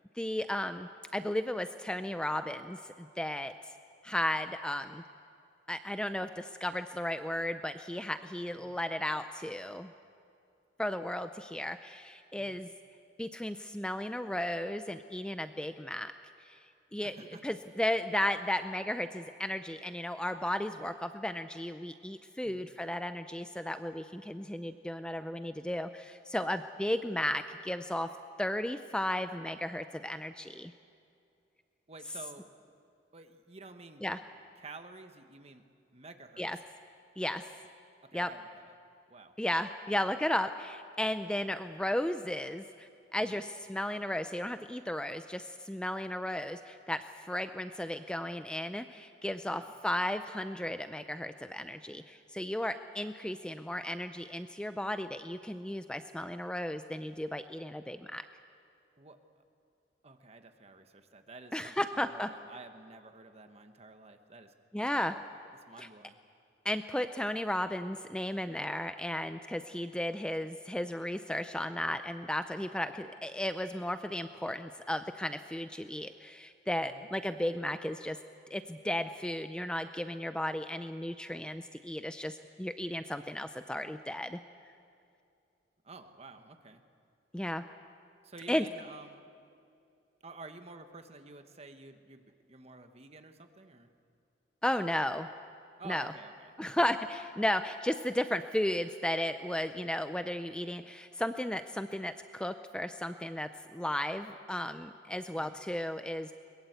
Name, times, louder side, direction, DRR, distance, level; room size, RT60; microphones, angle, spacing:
voice 1, 0.2-3.7 4.0-5.0 5.7-9.9 10.8-12.7 13.2-16.1 16.4-16.6 16.9-17.1 17.4-28.1 28.4-30.7 34.0-34.2 36.4-36.6 37.2-37.4 38.1-38.3 39.4-58.2 61.5-62.3 64.7-65.1 65.8-65.9 66.6-78.2 78.5-84.4 87.3-87.6 88.5-88.6 94.6-95.3 95.9-96.1 96.6-106.3, left 1 dB, 5° left, 9 dB, 0.5 m, -34 dB
voice 2, 17.0-17.4 22.4-22.7 26.4-26.5 31.9-32.5 33.1-34.1 34.6-35.6 35.9-36.4 38.1-38.7 39.1-39.3 43.2-43.4 49.5-49.7 59.0-59.4 60.0-64.5 64.9-65.2 65.7-66.2 76.8-77.1 85.8-86.8 88.2-89.3 90.2-93.9 95.8-96.8 105.3-105.6, right 3 dB, 35° right, 7 dB, 1.4 m, -51 dB
22.0 x 21.5 x 8.2 m, 2.5 s
head